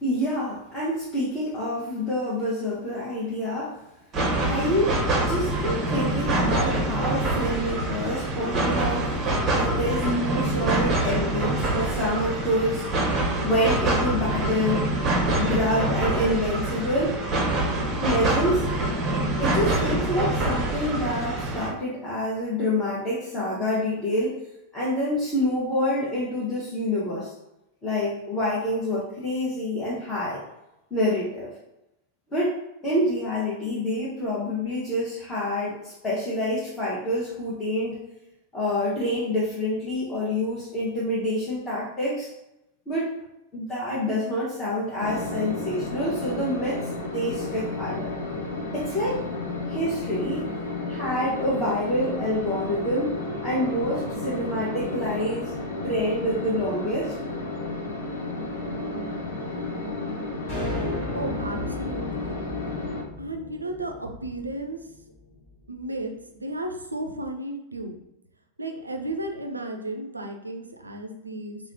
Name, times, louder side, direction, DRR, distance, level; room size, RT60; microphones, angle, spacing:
voice 1, 0.0-3.7 4.4-12.9 13.4-14.9 15.4-17.1 18.0-18.7 19.4-24.4 24.7-27.3 27.8-30.4 30.9-31.5 32.3-38.0 38.5-42.3 42.9-43.1 43.5-46.8 47.1-48.1 48.7-49.2 49.7-50.5 50.9-53.1 53.4-55.5 55.8-57.1, left 1 dB, 20° left, -8 dB, 0.9 m, -27 dB
sound 1, 4.1-21.7, right 2 dB, 25° right, 0.6 m, -25 dB
sound 2, 45.0-63.0, left 2 dB, 70° left, 0.5 m, -32 dB
sound 3, 60.5-64.9, equal, 40° left, 1.4 m, -35 dB
voice 2, 61.1-62.4 63.2-64.8 65.7-68.0 68.6-71.6, right 1 dB, 80° right, 4 dB, 0.3 m, -34 dB
3.1 x 2.0 x 2.6 m, 0.90 s
figure-of-eight pair, 90°, 0 cm